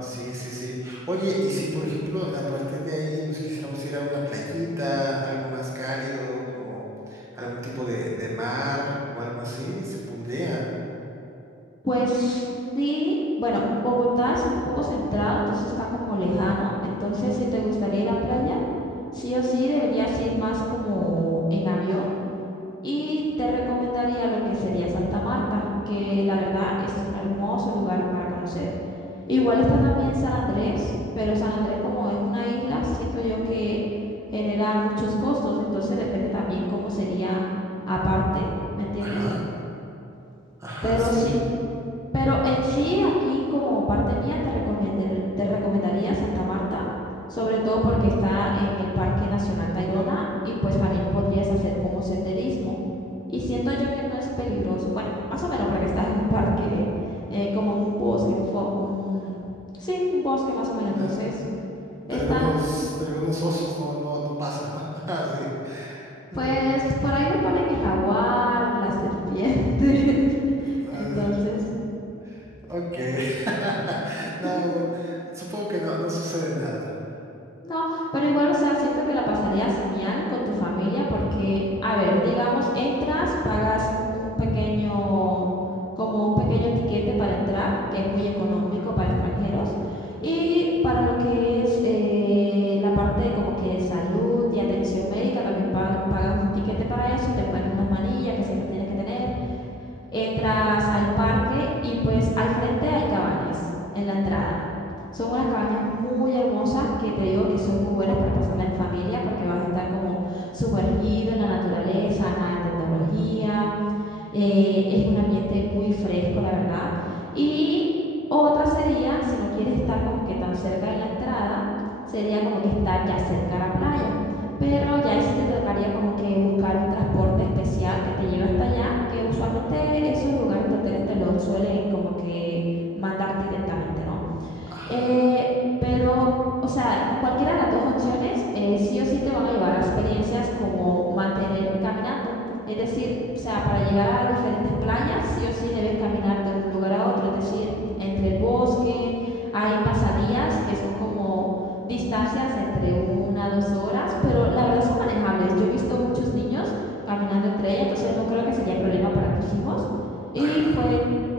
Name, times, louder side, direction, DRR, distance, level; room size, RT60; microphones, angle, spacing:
voice 1, 0.0-10.7 39.0-39.4 40.6-41.4 60.9-61.4 62.0-66.6 70.8-71.3 72.2-77.2 134.7-135.1 160.4-160.8, equal, 15° right, -4 dB, 1.6 m, -29 dB
voice 2, 11.8-12.4 12.7-18.6 19.1-22.1 22.8-28.7 29.3-33.8 34.3-37.5 37.9-38.5 38.8-39.2 40.8-41.3 42.1-46.8 47.3-52.8 53.3-56.9 57.3-59.4 59.8-61.3 62.1-62.6 66.3-70.3 70.6-71.6 74.4-74.5 77.6-85.5 86.0-99.3 100.1-103.6 103.9-104.6 105.1-113.7 114.3-117.8 118.3-121.6 122.1-124.1 124.6-132.6 133.0-135.4 135.8-136.3 136.6-142.4 142.7-147.7 148.0-151.5 151.8-156.7 157.1-159.8 160.3-161.0, equal, 20° left, -4 dB, 1.3 m, -24 dB
8.3 x 8.2 x 4.8 m, 2.8 s
head